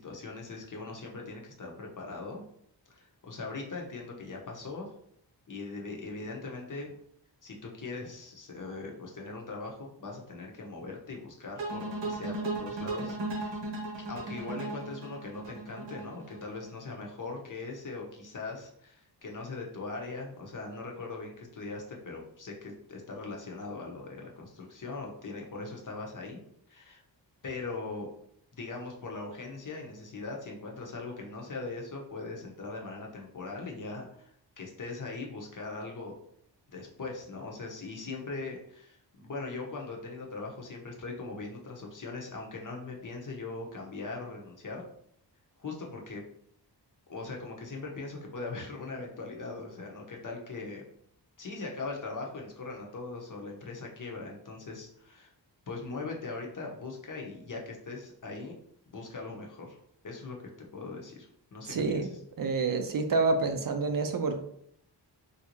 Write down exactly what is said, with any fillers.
situaciones es que uno siempre tiene que estar preparado. O sea, ahorita entiendo que ya pasó y evidentemente si tú quieres eh, pues tener un trabajo, vas a tener que moverte y buscar por lo que sea, por todos lados. Aunque igual encuentres uno que no te encante, ¿no? Que tal vez no sea mejor que ese o quizás que no sea de tu área. O sea, no recuerdo bien qué estudiaste, pero sé que está relacionado a lo de la construcción o tiene, por eso estabas ahí. Pero digamos por la urgencia y necesidad, si encuentras algo que no sea de eso, puedes entrar de manera temporal y ya que estés ahí buscar algo después, ¿no? O sea, sí, siempre, bueno, yo cuando he tenido trabajo siempre estoy como viendo otras opciones, aunque no me piense yo cambiar o renunciar, justo porque, o sea, como que siempre pienso que puede haber una eventualidad, o sea, ¿no? ¿Qué tal que sí, se acaba el trabajo y nos corren a todos o la empresa quiebra? Entonces, pues muévete ahorita, busca y ya que estés ahí, busca algo mejor. Eso es lo que te puedo decir. No sé qué piensas. Sí, eh, sí estaba pensando en eso por-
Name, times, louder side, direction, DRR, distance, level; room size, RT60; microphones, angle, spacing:
voice 1, 0.0-2.4 2.9-4.9 5.5-6.9 7.4-13.5 14.0-26.4 26.7-27.0 27.4-28.1 28.5-36.2 36.7-44.8 45.6-46.2 47.1-50.8 51.4-55.3 55.7-58.5 58.9-59.8 60.0-60.4 60.7-62.2, left 3 dB, 45° left, 0 dB, 0.7 m, -40 dB
sound 1, 11.6-16.7, right 2 dB, 90° right, 0.9 m, -36 dB
voice 2, 61.7-62.1 62.4-64.4, right 4 dB, 50° right, 6 dB, 0.4 m, -28 dB
3.4 x 2.6 x 2.9 m, 0.69 s
wide cardioid pair, 95°, 43 cm